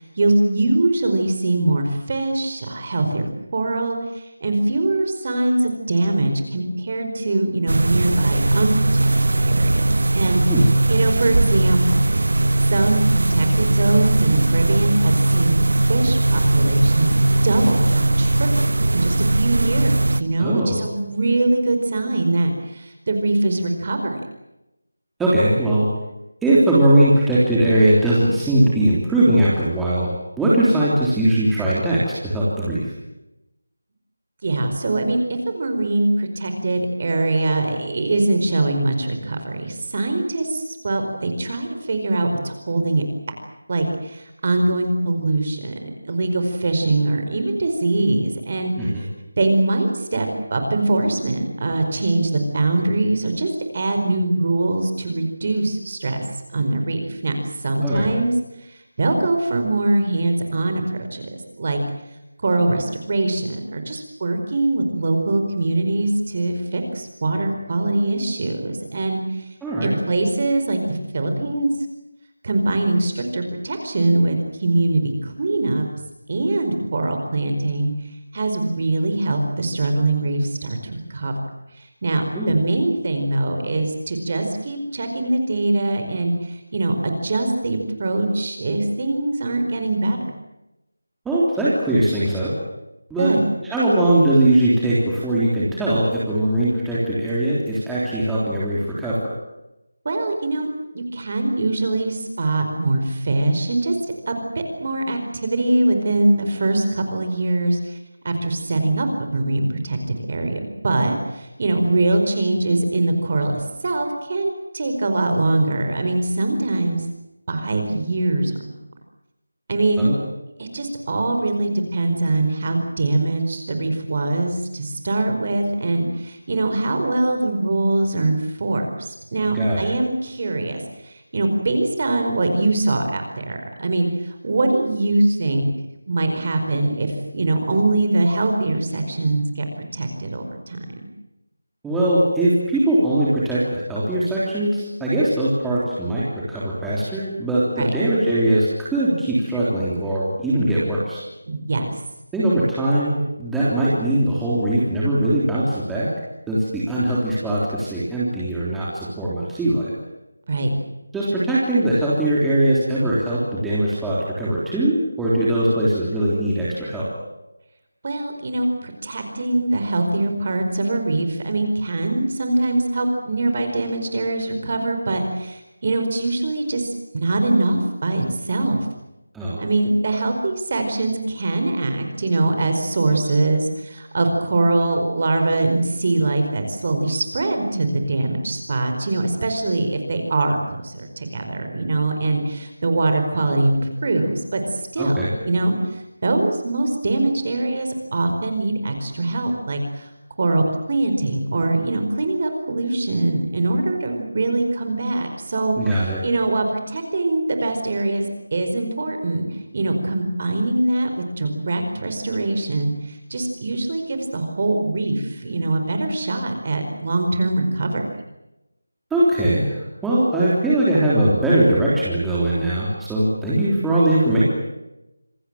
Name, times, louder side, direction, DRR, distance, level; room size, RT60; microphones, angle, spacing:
voice 1, 0.0-10.4 10.9-11.8 12.7-15.6 15.9-17.1 17.4-24.2 34.4-43.1 43.7-48.7 49.4-56.2 56.5-57.3 57.6-58.3 59.0-61.2 61.6-61.8 62.4-69.2 69.8-71.7 72.4-75.8 76.3-77.9 78.3-81.3 82.0-90.3 93.2-93.4 100.0-100.7 100.9-103.9 104.3-108.0 108.2-117.0 117.5-118.7 119.7-120.1 120.6-135.7 136.1-139.7 139.9-140.8 147.8-147.9 151.5-151.9 160.5-160.7 168.0-176.9 177.1-178.8 179.6-194.6 194.9-195.7 196.2-200.1 200.4-208.2 208.5-209.5 209.7-218.1, right 2 dB, 35° right, 5 dB, 4.7 m, -22 dB
sound 1, 7.7-20.2, right 2 dB, 65° right, 1.2 m, -18 dB
voice 2, 20.4-20.8 25.2-25.9 26.4-30.1 30.4-32.9 48.8-49.0 57.8-58.1 69.6-69.9 82.4-82.6 91.3-92.5 93.1-93.3 93.6-99.2 120.0-120.1 129.5-129.9 141.8-151.2 152.3-156.1 156.5-159.9 161.1-167.1 179.3-179.6 195.0-195.3 205.8-206.2 219.1-219.7 220.0-224.4, right 1 dB, 5° right, -8 dB, 3.5 m, -20 dB
27.0 x 21.0 x 7.6 m, 0.93 s
figure-of-eight pair, 175°, 0 cm